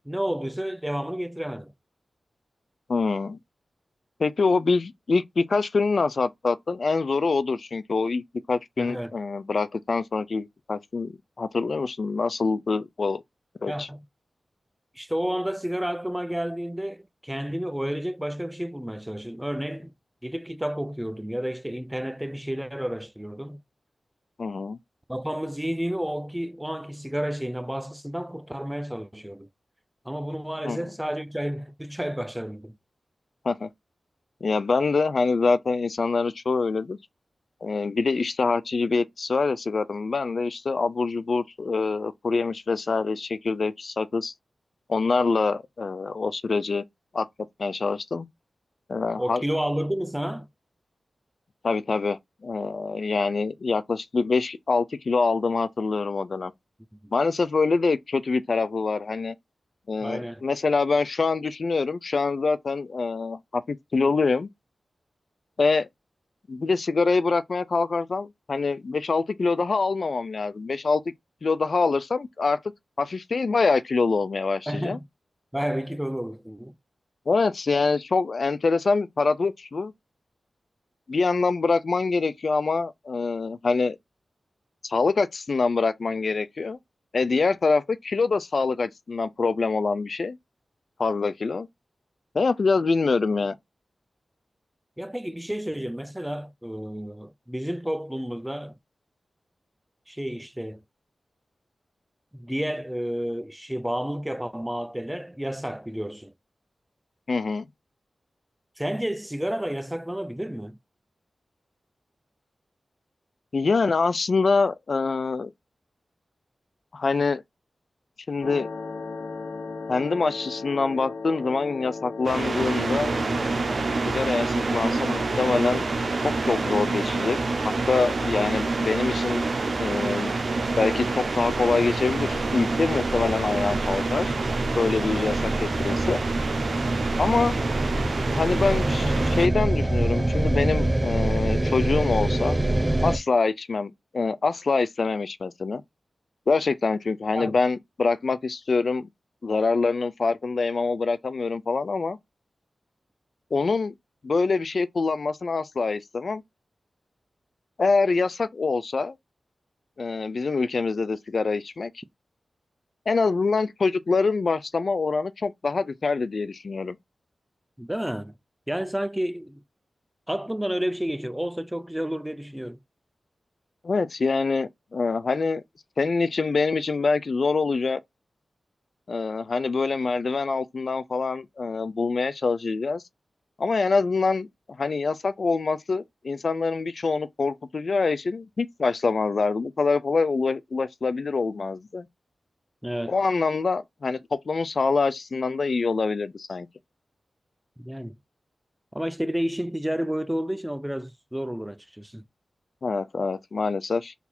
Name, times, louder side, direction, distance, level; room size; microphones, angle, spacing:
voice 1, 0.1-1.7 8.8-9.1 13.7-14.0 15.0-19.9 20.2-23.6 25.1-29.5 30.0-32.8 49.2-50.5 57.0-57.1 60.0-60.4 74.7-75.0 75.5-76.7 95.0-98.7 100.1-100.8 102.3-106.3 108.8-110.8 147.4-147.6 167.8-168.3 168.7-169.6 170.3-172.8 192.8-193.2 197.8-198.2 198.9-202.2, equal, 10° right, 0.5 m, -31 dB
voice 2, 2.9-3.4 4.2-13.2 13.6-13.9 24.4-24.8 30.6-30.8 33.4-33.7 34.4-37.0 37.6-44.3 44.9-46.8 47.1-47.3 47.6-48.3 48.9-49.4 51.6-56.5 57.1-59.3 59.9-64.5 65.6-65.9 66.5-71.0 71.4-72.6 73.0-75.0 77.3-79.9 81.1-84.0 84.8-86.8 87.1-90.4 91.0-91.7 92.3-93.5 107.3-107.7 113.5-115.5 116.9-117.4 118.3-118.7 119.9-123.1 124.0-125.8 126.2-127.4 127.6-129.5 129.8-130.3 130.8-134.3 134.8-136.2 137.2-137.5 138.3-142.6 143.0-145.8 146.5-149.1 149.4-152.2 153.5-153.9 154.2-156.4 157.8-159.1 160.0-162.0 163.1-167.0 173.8-175.6 176.0-178.0 179.1-183.0 183.6-184.5 184.8-192.1 193.1-196.7 202.8-204.1, left 4 dB, 70° left, 0.4 m, -25 dB
sound 1, 118.4-129.2, left 4 dB, 85° left, 1.0 m, -39 dB
sound 2, 122.2-139.5, right 3 dB, 70° right, 0.7 m, -27 dB
Medium-heavy spaceship fly-by, 131.2-143.2, right 1 dB, 30° right, 0.8 m, -27 dB
4.1 x 2.7 x 4.2 m
cardioid pair, 45°, 0 cm